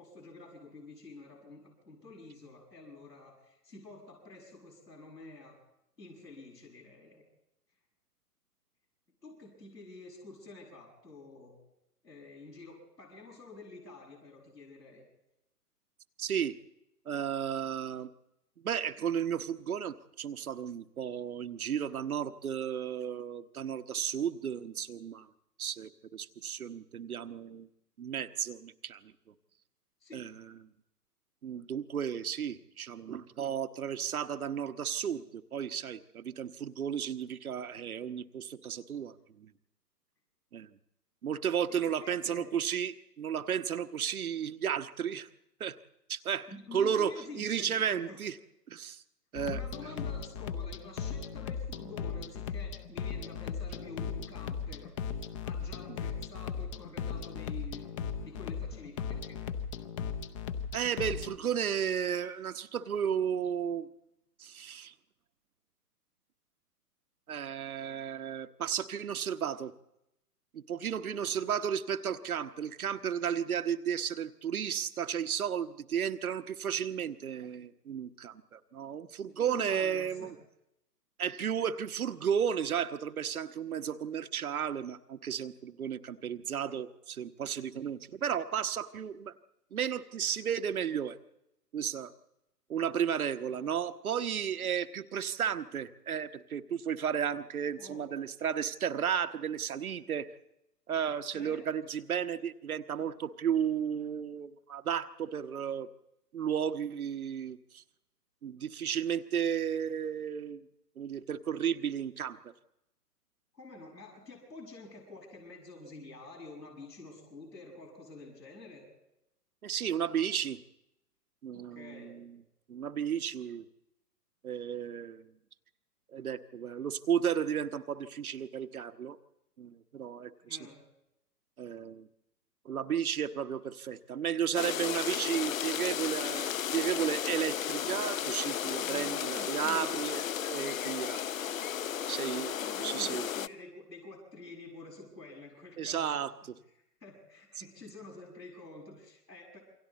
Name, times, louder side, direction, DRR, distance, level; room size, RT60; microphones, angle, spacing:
voice 1, 0.0-5.6 6.0-7.2 9.2-11.6 12.0-15.0 30.0-30.3 41.7-42.5 46.5-48.2 49.5-54.9 55.4-57.9 58.2-59.4 71.1-71.4 79.4-80.3 93.5-93.7 97.8-98.1 101.3-101.9 113.5-118.8 121.5-122.2 130.4-130.8 138.6-140.1 142.5-146.2 147.0-149.6, left 3 dB, 90° left, -3 dB, 7.1 m, -49 dB
voice 2, 16.2-16.5 17.1-18.1 18.6-25.3 25.6-27.7 28.0-29.1 30.1-30.7 31.4-39.5 40.5-40.7 41.2-45.3 45.6-45.8 46.1-48.4 48.7-49.0 49.3-49.6 55.9-56.0 60.7-63.9 64.4-64.9 67.3-69.7 70.5-80.3 81.2-89.3 89.7-91.2 91.7-92.1 92.7-100.3 100.9-105.9 106.3-107.8 108.4-110.7 111.0-112.5 119.6-120.6 121.4-122.4 122.7-123.6 124.4-125.3 126.1-129.2 129.6-130.6 131.6-132.1 132.6-141.2 142.1-142.5 142.8-143.3 145.8-146.3, right 8 dB, 60° right, 10 dB, 1.2 m, -33 dB
sound 1, 49.4-61.4, left 6 dB, 20° left, 0.7 m, -37 dB
sound 2, 134.5-143.5, left 10 dB, 55° left, 0.7 m, -34 dB
28.0 x 24.0 x 4.1 m, 0.86 s
figure-of-eight pair, 125°, 48 cm